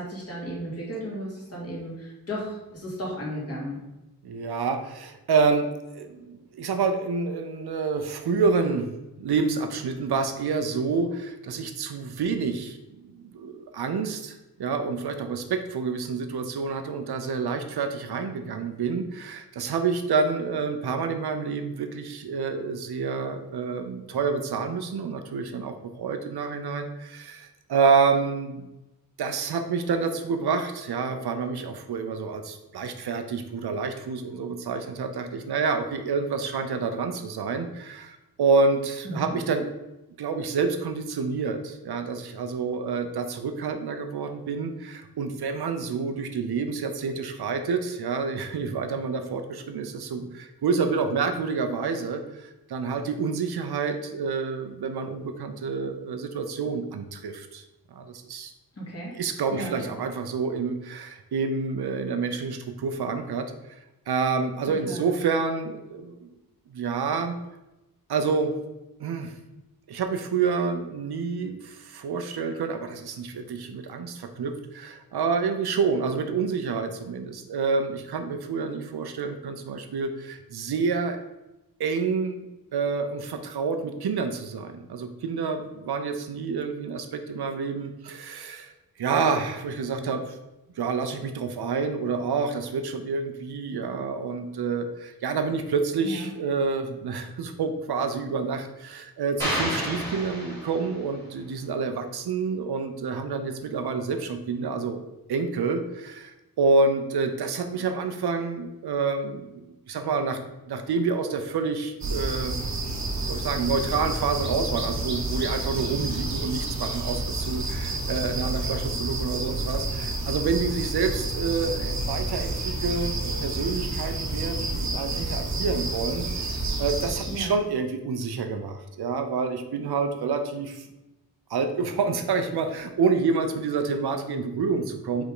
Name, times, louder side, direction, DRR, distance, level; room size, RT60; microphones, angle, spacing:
voice 1, 0.0-3.8 39.0-39.4 58.8-59.2 59.5-59.8 64.6-65.1 96.0-96.3 127.3-127.6, equal, 40° left, -5 dB, 2.2 m, -34 dB
voice 2, 4.2-5.7 5.9-8.9 9.2-28.6 29.2-39.7 40.2-57.6 58.0-58.5 59.2-63.8 64.1-66.3 66.7-67.4 68.1-68.5 69.0-69.3 69.9-81.2 81.8-82.4 82.7-88.7 89.0-90.2 90.8-105.0 105.3-110.4 110.7-112.6 113.2-126.5 126.8-130.9 131.5-135.2, right 4 dB, 90° right, 7 dB, 0.7 m, -28 dB
sound 1, 99.4-101.1, equal, 5° left, 1.9 m, -30 dB
sound 2, 112.0-127.6, right 2 dB, 45° right, 0.9 m, -29 dB
5.3 x 3.7 x 4.8 m, 0.96 s
wide cardioid pair, 155°, 37 cm